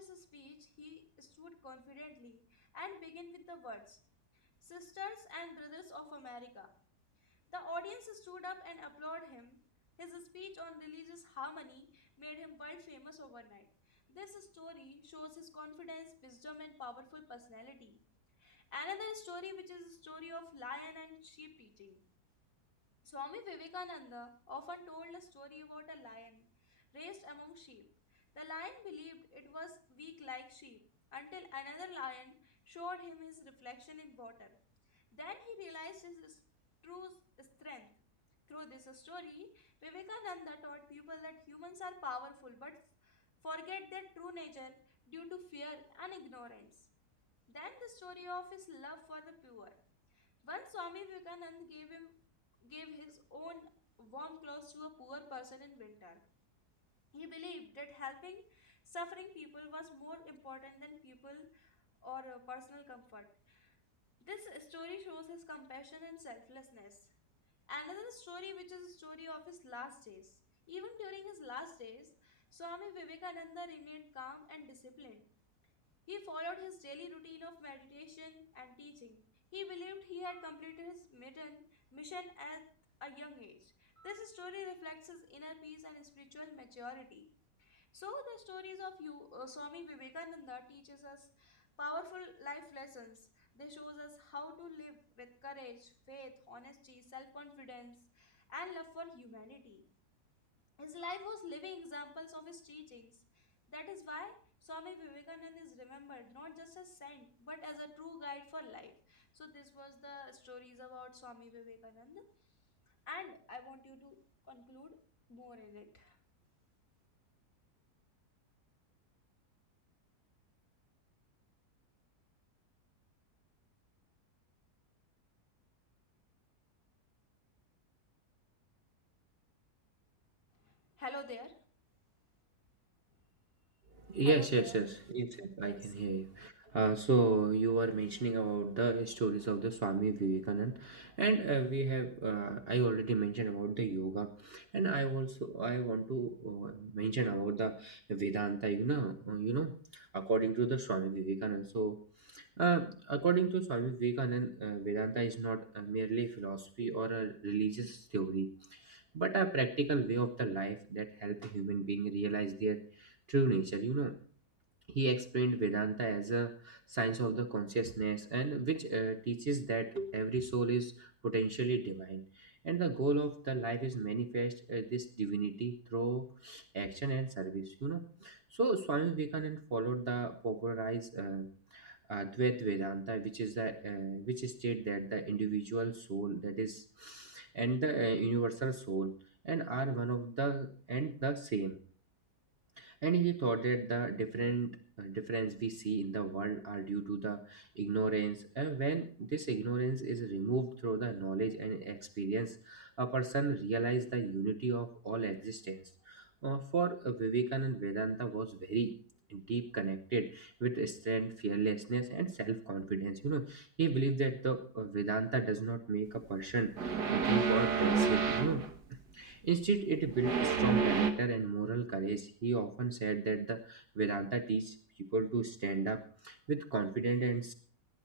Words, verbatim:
his speech, he stood confidently and began with the words, "Sisters and brothers of America." The audience stood up and applauded him. His speech on religious harmony made him world famous overnight. This story shows his confidence, wisdom, and powerful personality. Another story, which is a story of lion and sheep teaching. Swami Vivekananda often told a story about a lion raised among sheep. The lion believed it was weak like sheep until another lion showed him his reflection in water. Then he realized his true strength. Through this story, Vivekananda taught people that humans are powerful but forget their true nature due to fear and ignorance. Then the story of his love for the poor. Once Swami Vivekananda gave, him, gave his own warm clothes to a poor person in winter. He believed that helping suffering people was more important than people or uh, personal comfort. This story shows his compassion and selflessness. Another story, which is a story of his last days. Even during his last days, Swami Vivekananda remained calm and disciplined. He followed his daily routine of meditation and teaching. He believed he had completed his mission at a young age. This story reflects his inner peace and spiritual maturity. So the stories of you, uh, Swami Vivekananda teaches us powerful life lessons. They show us how to live with courage, faith, honesty, self-confidence, and love for humanity. His life was living examples of his teachings. That is why Swami Vivekananda is remembered not just as saint but as a true guide for life. So this was the stories about Swami Vivekananda, and I want you to conclude more in it. Hello there. Hello Yes, yes, there. yes, yes, yes, I can Yes. hear you. Uh, so you were mentioning about the stories of the Swami Vivekanand, and uh, we have uh, I already mentioned about the yoga, and I also I want to uh, mention about the Vedanta. You know, uh, you know, according to the Swami Vivekanand. So, uh, according to Swami Vivekanand, uh, Vedanta is not uh, merely philosophy or a religious theory, but a practical way of the life that help human being realize their true nature. You know, he explained Vedanta as a science of the consciousness, and which uh, teaches that every soul is potentially divine, and the goal of the life is manifest uh, this divinity through action and service. You know, so Swami Vivekananda followed the popularized uh, uh, Dvaita Vedanta, which is the uh, which state that the individual soul, that is, and the uh, universal soul, and are one of the and the same, and he thought that the different uh, difference we see in the world are due to the ignorance, and when this ignorance is removed through the knowledge and experience, a person realize the unity of all existence. Uh, for uh, Vivekananda, Vedanta was very deep connected with strength, fearlessness, and self-confidence. You know, he believed that the uh, Vedanta does not make a person weak or passive. You know, instead, it built strong character and moral courage. He often said that the Vedanta teaches people to stand up with confidence and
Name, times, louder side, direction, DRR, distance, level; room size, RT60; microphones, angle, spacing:
voice 1, 0.0-4.0 4.6-6.7 7.5-9.6 10.0-18.0 18.4-22.0 23.0-27.8 28.1-30.8 31.1-34.6 34.9-36.4 36.8-37.1 37.6-37.9 38.5-42.8 43.0-44.7 45.1-46.7 47.5-49.7 50.2-52.1 52.6-53.7 54.0-56.2 57.1-61.8 62.0-63.7 64.3-67.0 67.7-70.3 70.7-75.2 76.1-79.2 79.5-82.6 83.0-87.2 87.6-99.8 100.8-104.4 104.6-112.2 112.9-114.2 114.5-115.0 115.3-116.2 130.6-131.5 134.2-134.8 135.6-135.8, left 3 dB, 55° left, 3 dB, 2.4 m, -48 dB
voice 2, 134.1-164.1 164.9-189.1 189.4-191.8 192.8-208.9 209.3-218.6 218.9-227.5, right 4 dB, 45° right, 6 dB, 0.9 m, -34 dB
sound 1, 216.8-218.7 220.1-221.1, right 5 dB, 75° right, 2.0 m, -30 dB
18.0 x 9.8 x 4.3 m, 0.42 s
omnidirectional pair, 1.8 m